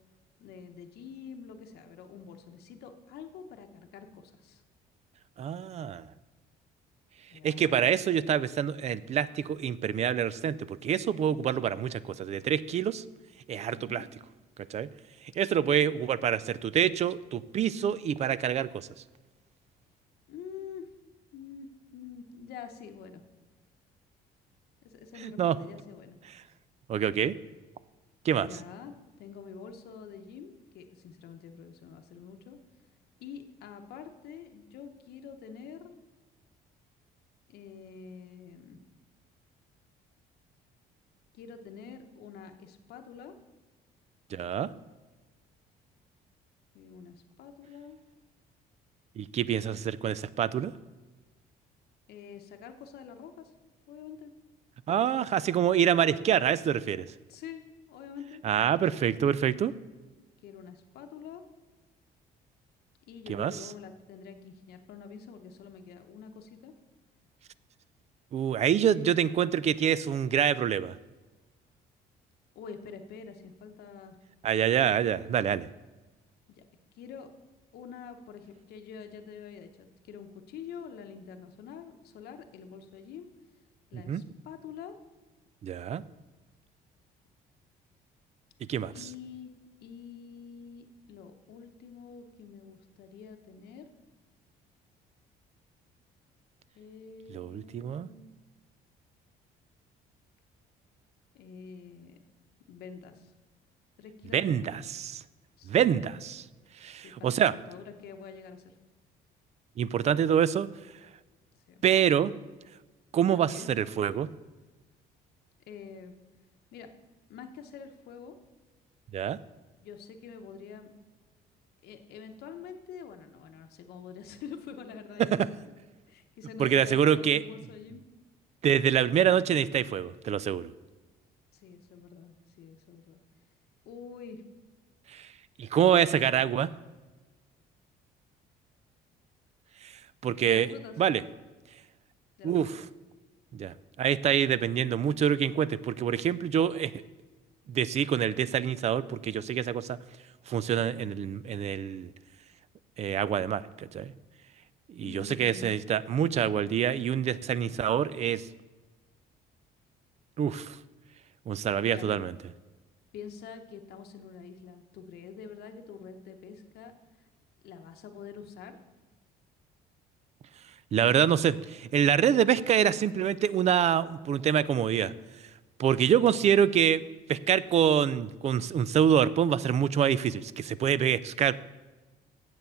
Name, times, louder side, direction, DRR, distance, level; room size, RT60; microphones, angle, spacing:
voice 1, 0.4-4.6 7.3-7.8 13.7-14.1 20.3-20.9 21.3-23.2 24.8-26.2 28.4-32.6 33.2-36.0 37.5-38.8 41.3-43.3 46.7-48.0 52.1-53.5 53.9-54.3 57.3-58.4 60.4-61.4 63.1-66.7 72.5-74.2 76.5-76.6 76.9-77.3 77.7-83.3 83.9-85.0 88.9-89.5 89.8-93.9 96.7-98.3 101.3-102.2 102.7-103.3 104.0-104.7 105.6-105.7 107.0-108.7 111.7-111.8 113.3-113.7 115.7-116.2 116.7-116.9 117.3-118.3 119.8-120.9 121.8-125.4 126.1-128.0 131.5-133.2 133.9-134.4 135.7-135.8 140.4-141.0 142.4-142.8 155.0-155.7 161.9-162.3 163.1-166.9 167.2-167.3 167.6-168.8, left 6 dB, 70° left, 6 dB, 0.9 m, -46 dB
voice 2, 5.4-6.1 7.4-13.0 13.5-14.0 14.7-14.9 15.4-18.9 25.4-25.6 26.9-27.3 28.2-28.5 44.3-44.7 49.2-50.7 54.9-57.1 58.4-59.7 63.3-63.5 68.3-71.0 74.4-75.7 83.9-84.2 85.6-86.0 88.7-88.9 97.3-98.1 104.3-105.2 105.7-106.4 106.8-107.5 109.8-110.7 111.8-112.3 113.1-114.3 119.1-119.4 125.2-125.5 126.6-127.4 128.6-130.7 135.1-135.3 135.6-136.7 139.8-139.9 140.2-140.7 141.0-141.2 142.4-142.8 143.6-146.9 147.7-150.0 150.5-152.1 153.0-154.1 154.9-158.5 160.4-160.8 161.5-162.3 170.9-175.1 175.8-177.0 177.3-181.6, right 9 dB, 40° right, 19 dB, 0.4 m, -26 dB
7.8 x 6.8 x 7.0 m, 1.2 s
cardioid pair, 110°, 17 cm